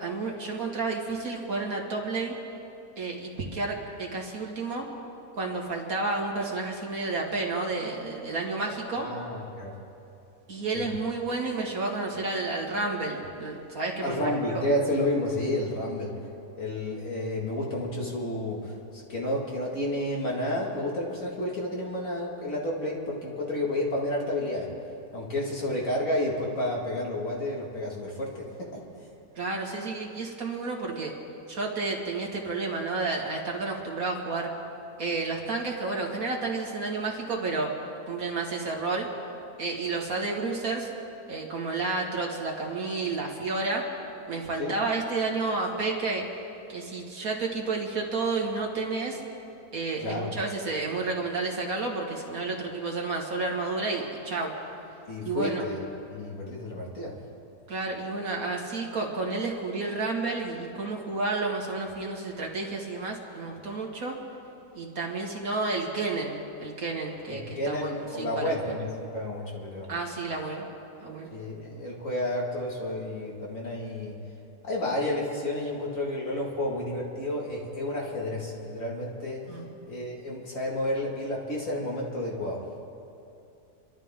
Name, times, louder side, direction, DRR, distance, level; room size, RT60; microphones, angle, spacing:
voice 1, 0.0-2.3 3.0-4.8 5.3-9.1 10.5-14.6 29.4-31.1 31.5-34.5 35.0-37.7 38.1-39.1 39.6-40.9 41.3-43.9 44.3-46.2 46.7-49.2 49.7-54.5 55.2-55.6 57.7-64.1 64.7-68.5 69.9-70.7 71.0-71.3 79.5-79.8, right 3 dB, 60° right, -1 dB, 2.3 m, -31 dB
voice 2, 8.9-9.7 10.7-10.9 14.0-16.1 16.6-24.7 25.1-28.8 44.6-44.7 50.0-50.3 55.1-55.8 56.1-57.1 67.3-69.9 71.3-74.2 74.6-79.5 79.9-82.6, left 1 dB, 55° left, -3 dB, 2.6 m, -31 dB
30.0 x 12.5 x 3.7 m, 2.7 s
omnidirectional pair, 1.7 m